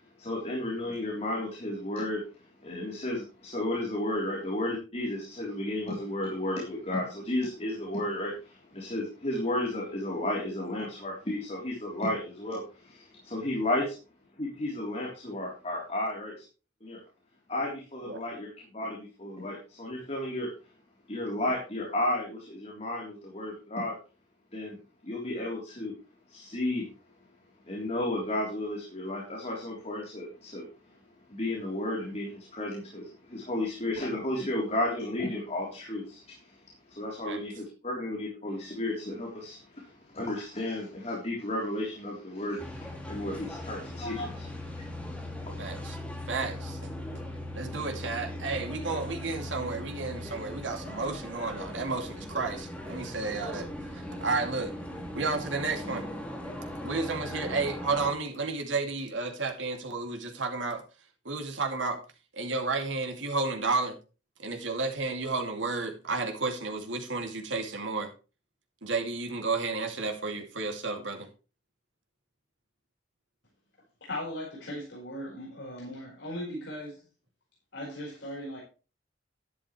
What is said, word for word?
So then renewing your mind with his word. And it says, so what is the word, right? The word is Jesus. It says the beginning was the word, the word was with God. So Jesus is the word, right? And it says his word is a is a light, is a lamp to our feet. So he's the light as well. So he lights, he, he's the lamp to our, our eye, right? So when your eye be full of light, your body be full of light. So when you're filling your your light, your eye, which is your mind, with the word of God, then you'll be able to see and know what God's will is for your life. That's why it's so important to to be in the Word and be in His presence, because His Holy Spirit says the Holy Spirit will guide you and lead you in all truths. So that's why we need His Word and we need the Holy Spirit to help us understand and have deeper revelation of the Word and what He's trying to teach us. Facts, facts. Let's do it, Chad. Hey, we going, we getting somewhere. We getting somewhere. We got some motion going on. That motion is Christ. Let me say all that. All right, look, we on to the next one. Wisdom was here. Hey, hold on. Let me let me get J D uh, tapped into what we was just talking about. We was just talking about in your right hand, if you holding a dollar, and if your left hand you holding a word. I had a question. It was, which one is you chasing more? J D, you can go ahead and answer that for you for yourself, brother. I would like to chase the word uh, more, only because I just started like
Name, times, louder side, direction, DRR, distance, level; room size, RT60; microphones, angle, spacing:
voice 1, 0.2-2.2 2.6-13.9 14.4-16.4 16.8-17.0 17.5-20.5 21.1-24.0 24.5-24.8 25.0-25.9 26.3-26.9 27.7-30.7 31.3-36.5 36.9-44.9 45.4-45.6, left 1 dB, 35° left, -3 dB, 3.5 m, -33 dB
sound 1, 42.6-58.1, left 1 dB, 5° left, 2.4 m, -39 dB
voice 2, 45.6-46.0 46.3-46.9 47.5-54.7 55.1-56.1 56.8-60.8 61.2-62.0 62.3-64.0 64.4-68.1 68.8-71.3, right 3 dB, 85° right, 3 dB, 2.5 m, -32 dB
voice 3, 74.0-77.0 77.7-78.6, left 1 dB, 65° left, -4 dB, 4.9 m, -38 dB
12.0 x 11.5 x 3.2 m, 0.33 s
head